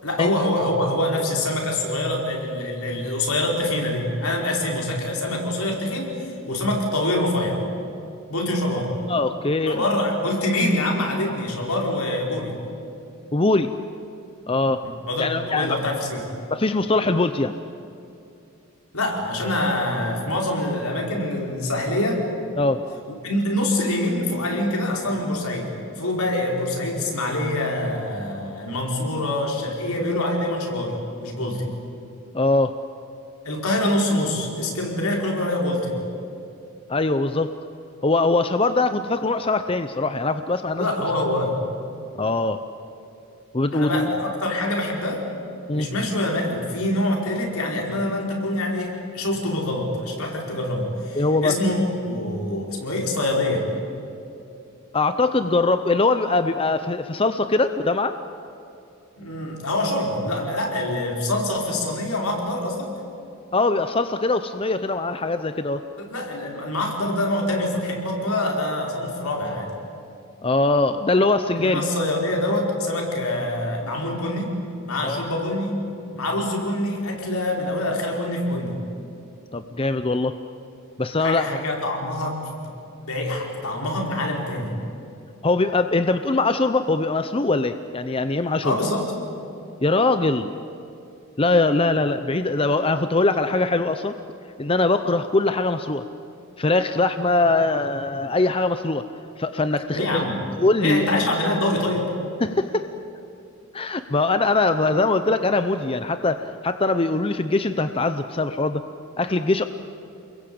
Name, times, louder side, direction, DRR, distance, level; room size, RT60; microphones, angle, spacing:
voice 1, 0.0-6.2 6.5-7.6 8.3-8.9 9.6-12.6 14.8-16.3 18.9-22.2 23.2-25.7 26.0-31.7 33.4-36.0 40.8-41.6 43.7-45.2 45.7-53.7 59.2-62.9 66.0-69.7 71.6-74.6 74.8-75.8 76.1-78.8 81.2-82.6 83.0-84.8 88.6-89.0 99.9-100.4 100.8-102.1, left 1 dB, 75° left, 0 dB, 5.1 m, -25 dB
voice 2, 9.1-9.9 13.3-13.7 14.5-14.8 15.2-15.8 16.5-17.5 22.6-22.8 32.3-32.8 36.9-37.5 38.0-40.9 42.2-42.6 43.5-44.1 45.7-45.9 51.1-51.6 54.9-58.2 63.5-65.8 70.4-71.8 75.0-75.2 79.5-80.3 81.0-81.7 85.4-88.8 89.8-90.5 91.4-94.2 94.6-96.0 96.6-99.0 99.4-100.2 100.6-101.2 102.4-102.9 103.7-108.8 109.2-109.6, left 2 dB, 25° left, 10 dB, 0.7 m, -22 dB
29.5 x 22.0 x 8.7 m, 2.7 s
head